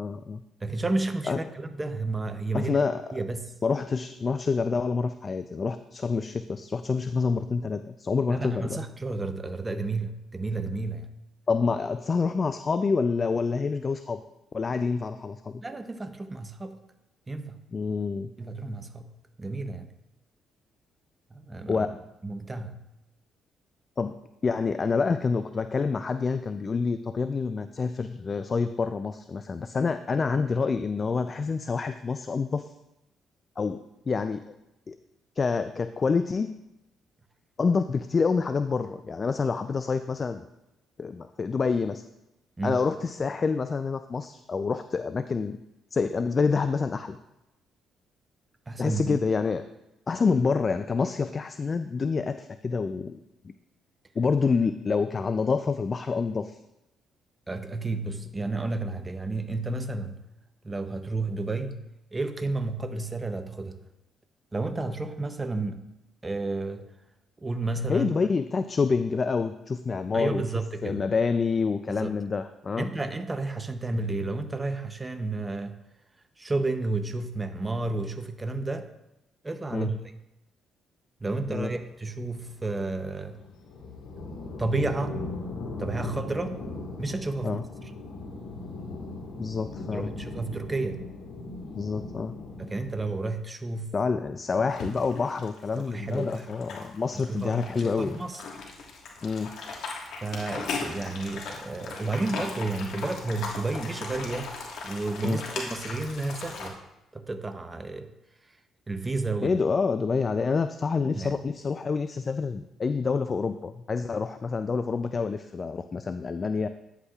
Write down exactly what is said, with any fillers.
اه اه. لكن شرم الشيخ مفيش فيها الكلام ده، ما هي عارف ان مدينه سياحيه انا بس. ما رحتش ما رحتش الغردقه ولا مره في حياتي. انا رحت شرم الشيخ بس، رحت شرم الشيخ مثلا مرتين ثلاثه، بس عمري ما لا رحت انا الغردقه. انصحك تروح الغردقه، الغردقه جميله جميله جميله يعني. طب ما تنصحني اروح مع اصحابي ولا ولا هي مش جو اصحابي، ولا عادي ينفع اروح مع اصحابي؟ لا لا، تنفع تروح مع اصحابك، ينفع. امم. ينفع تروح مع اصحابك، جميله يعني. هو ممتعه. طب يعني انا بقى كان كنت بتكلم مع حد يعني كان بيقول لي طب يا ابني لما تسافر صيف بره مصر مثلا، بس انا انا عندي راي ان هو بحس ان السواحل في مصر انظف، او يعني ك ككواليتي انضف بكتير قوي من حاجات بره. يعني مثلا لو حبيت اصيف مثلا في دبي مثلا، انا لو امم. رحت الساحل مثلا هنا في مصر او رحت اماكن زي بالنسبه لي دهب مثلا احلى. احسن بحس كده من. يعني احسن من بره يعني كمصيف كده، حاسس ان الدنيا ادفى كده و... وبرضه ال- لو كان على النظافه في البحر انضف. أك- اكيد. بص يعني اقول لك على حاجه، يعني انت مثلا لو هتروح دبي، ايه القيمه مقابل السعر اللي هتاخدها؟ لو انت هتروح مثلا، آه، قول هي مثلا. دبي بتاعت شوبينج بقى، وتشوف معمار ايوه بالظبط وتشوف كده. مباني وكلام من بالظبط. ده انت ها. انت رايح عشان تعمل ايه؟ لو انت رايح عشان آه، شوبينج وتشوف معمار وتشوف الكلام ده، اطلع على مم. دبي. لو انت مم. رايح تشوف آه، طبيعة، طبيعة خضراء، مش هتشوفها في اه مصر، بالظبط تروح فعلا. تشوفها في تركيا. بالظبط اه. لكن انت لو رايح تشوف لا السواحل بقى وبحر وكلام من سواحل ده، لا وبحر، هو مصر بتديها لك هتشوفها حلو هتشوفها في قوي. مصر. مم. ف يعني آه، وبعدين برضه يعني خد بالك، هو دبي مش غالية، مم. وبالنسبة للمصريين سهلة. انت بتقطع آه، الفيزا ايه وال... ده اه دبي عادي. انا بصراحه اللي نفسي اروح نفسي اروح قوي، نفسي اسافر اي دوله في اوروبا. عايز اروح مثلا دوله في اوروبا كده والف بقى، اروح مثلا المانيا،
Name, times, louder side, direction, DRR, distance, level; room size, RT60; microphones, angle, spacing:
voice 1, 0.0-0.4 1.3-1.4 2.5-3.0 3.6-8.8 11.5-14.2 14.5-15.6 17.7-18.3 21.7-21.9 24.0-24.1 24.4-32.7 33.6-33.8 34.1-34.4 34.9-35.0 35.4-36.5 37.6-40.5 41.0-42.0 42.6-45.6 45.9-47.2 48.8-49.6 50.1-53.2 53.4-53.5 54.2-56.6 67.9-70.4 70.8-72.9 79.7-79.9 81.5-81.7 87.4-87.6 89.4-90.1 91.7-92.3 93.9-98.2 99.2-99.5 105.2-105.4 109.4-116.7, left 4 dB, 35° left, 10 dB, 0.3 m, -27 dB
voice 2, 0.6-2.8 3.1-3.5 8.3-11.1 15.6-16.8 17.3-17.6 18.4-19.1 19.4-19.9 21.3-21.9 22.2-22.8 42.6-42.8 48.7-49.2 57.5-60.2 60.6-61.8 62.1-63.8 64.5-65.9 66.2-66.9 67.4-68.1 70.1-71.1 71.9-72.1 72.8-75.8 76.4-78.9 79.4-80.0 81.2-83.4 84.6-85.3 85.8-86.6 87.0-87.9 89.9-91.0 92.6-93.9 94.5-94.7 95.7-96.5 97.1-98.4 100.2-104.5 104.8-106.8 107.1-108.1 108.9-109.6 111.0-111.4, right 3 dB, 20° right, 8 dB, 0.7 m, -31 dB
sound 1, 81.7-93.1, left 2 dB, 90° left, 1.5 m, -39 dB
sound 2, 94.7-106.7, left 4 dB, 70° left, 1.5 m, -38 dB
9.9 x 7.9 x 2.4 m, 0.91 s
cardioid pair, 90°, 0 cm